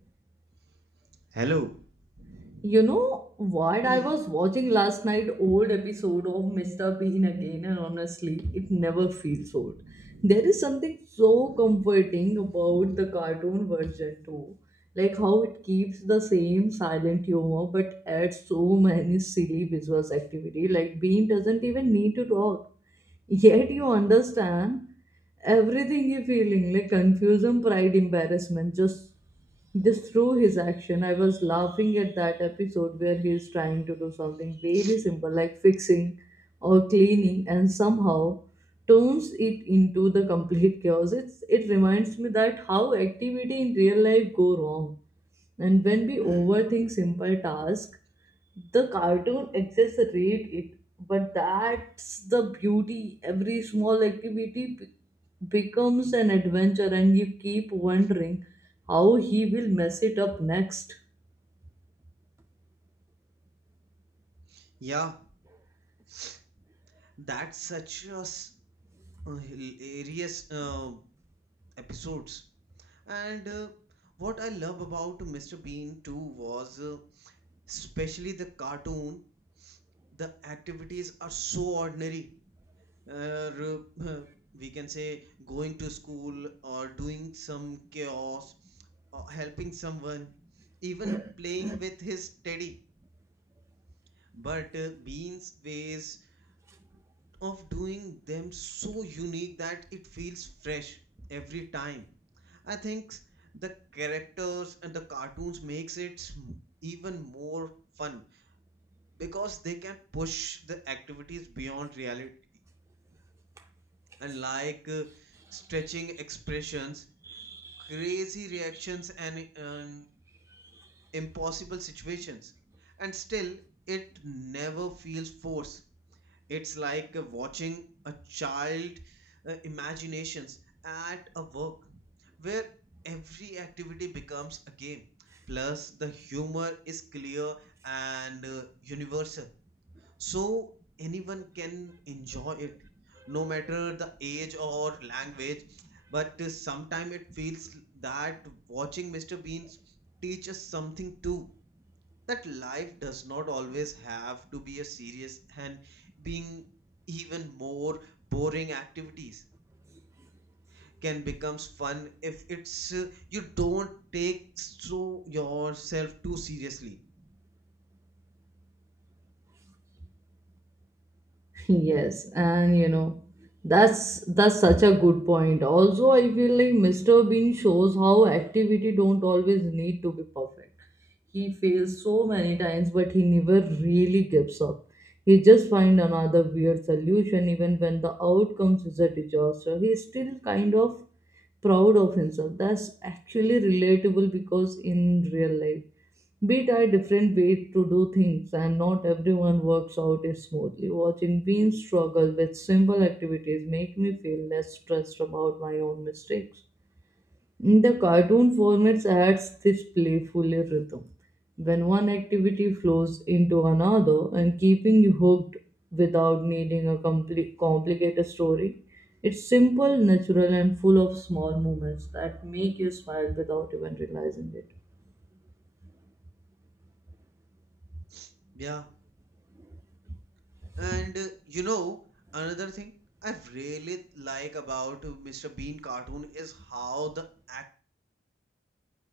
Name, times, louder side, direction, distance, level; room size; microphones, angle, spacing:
voice 1, 1.3-1.7 2.2-2.7 8.6-8.7 9.8-10.3 11.5-11.8 34.7-34.9 64.5-65.2 66.1-66.4 67.2-68.5 69.3-71.0 71.8-72.4 73.1-73.7 74.2-77.3 77.7-79.2 79.6-79.8 80.2-82.3 83.1-84.3 84.5-88.5 89.1-90.3 90.8-92.7 94.3-96.2 97.4-99.8 100.1-101.0 101.3-102.1 102.5-103.2 103.9-106.5 106.8-107.7 108.0-108.2 109.2-112.3 114.2-115.1 115.5-117.0 117.9-120.0 121.1-122.5 123.0-123.6 123.9-125.8 126.5-128.9 129.4-130.6 130.8-132.0 132.4-132.7 133.0-135.0 135.5-137.5 137.8-139.5 140.2-140.7 141.0-142.7 143.3-145.6 146.1-149.8 150.2-151.5 152.3-156.6 157.1-159.4 160.8-167.0 228.1-228.3 228.5-228.9 230.8-232.0 232.3-232.9 233.2-237.6, right 3 dB, 65° right, 0.8 m, -36 dB
voice 2, 2.6-9.7 10.2-14.5 15.0-22.7 23.3-24.9 25.4-29.0 29.7-36.1 36.6-38.4 38.9-45.0 45.6-47.9 48.7-50.7 51.1-54.8 55.4-58.4 58.9-60.8 91.0-91.2 91.6-91.8 117.3-118.0 171.6-173.2 173.6-180.5 181.3-184.8 185.3-191.0 191.6-195.8 196.4-206.5 207.6-211.0 211.6-215.5 215.9-218.7 219.2-224.6, right 1 dB, 15° right, 0.3 m, -24 dB
9.5 x 8.3 x 2.2 m
head